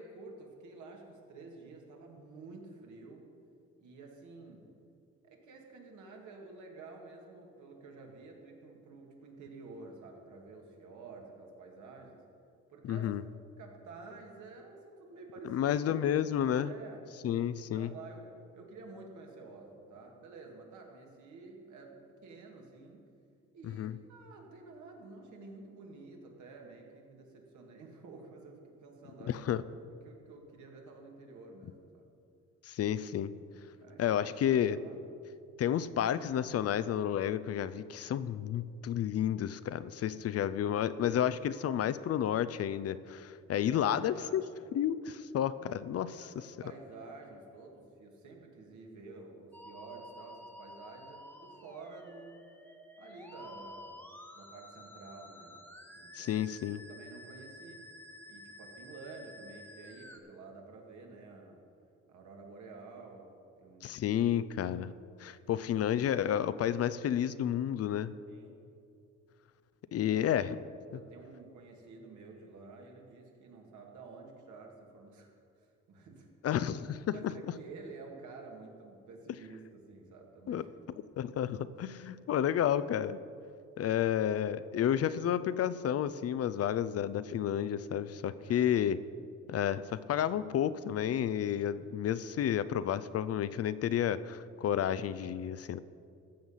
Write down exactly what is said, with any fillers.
curto, eu fiquei lá acho que uns três dias, estava muito frio. E assim, é que a Escandinávia, o legal mesmo, pelo que eu já vi, é tu ir pro, pro tipo, interior, sabe? Pra ver os fiordes, aquelas paisagens. Porque Uhum. as capitais é, são tudo meio Mais do parecidas. mesmo, né? É, Sim, então sim. lá eu, eu queria muito conhecer Oslo, tá? Beleza, mas tá, conheci, é pequeno, assim, e Uhum. ah, não tem nada, não achei nem muito bonito até, meio que me decepcionei um pouco, mas eu fiquei pensando, acho que o que, eu- que eu queria ver tava no interior mesmo, sabe? Sim, sim. É, eu acho Aí, sei que lá. tem uns parques nacionais na Noruega que eu já vi que são muito lindos, cara. Não sei se tu já viu, mas mas eu acho que eles são mais pro norte ainda. É, e lá deve ser frio que só, cara. Nossa As Senhora. paisagens todas, eu sempre quis ir ver os fiordes e tal, essas paisagens, é tudo fora do, ali da, da, da parte central, né? Sim, Então, sim. também não conheci. E, tipo, a Finlândia também queria ir, porque lá dá pra ver, né, a, a aurora boreal. Eu, Sim, cara. Pô, Finlândia é o país mais feliz do mundo, né? sim. E Eu é. tenho, eu tenho um conhecido meu de lá e ele disse que não sabe da onde que tiraram essa informação. Mas, mas é que ele é um cara muito pessimista, assim, sabe, também. Pô, legal, cara. É, eu já fiz uma aplicação, assim, umas vagas da, da Finlândia, sabe? Só que, é, só que pagava um pouco também, e eu- mesmo se aprovasse, provavelmente eu nem teria coragem de ir, assim.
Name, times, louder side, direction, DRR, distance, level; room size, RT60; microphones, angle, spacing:
voice 1, 0.0-3.3 3.8-4.7 5.2-12.2 12.7-13.1 13.6-15.8 16.6-17.0 17.4-17.5 17.7-23.1 23.5-29.4 29.9-32.1 33.8-35.0 40.3-40.7 43.6-44.6 46.2-52.5 53.0-54.0 54.3-55.6 55.9-56.4 56.7-57.9 58.3-61.6 62.1-64.0 68.3-68.6 70.1-76.3 77.1-80.7 88.4-88.7, right 3 dB, 75° right, 1 dB, 2.2 m, -51 dB
voice 2, 12.8-13.2 15.4-16.7 17.2-17.9 23.6-23.9 29.5-29.6 32.6-33.3 34.0-34.8 35.6-44.4 44.7-46.2 56.1-56.8 63.8-64.9 65.2-68.1 69.9-70.6 76.4-77.3 80.5-80.6 81.2-83.2 83.8-89.0 89.5-95.8, left 10 dB, 55° left, 15 dB, 0.5 m, -31 dB
Musical instrument, 49.5-60.2, left 1 dB, 5° left, 1.1 m, -51 dB
14.5 x 7.0 x 5.6 m, 2.4 s
cardioid pair, 90°, 30 cm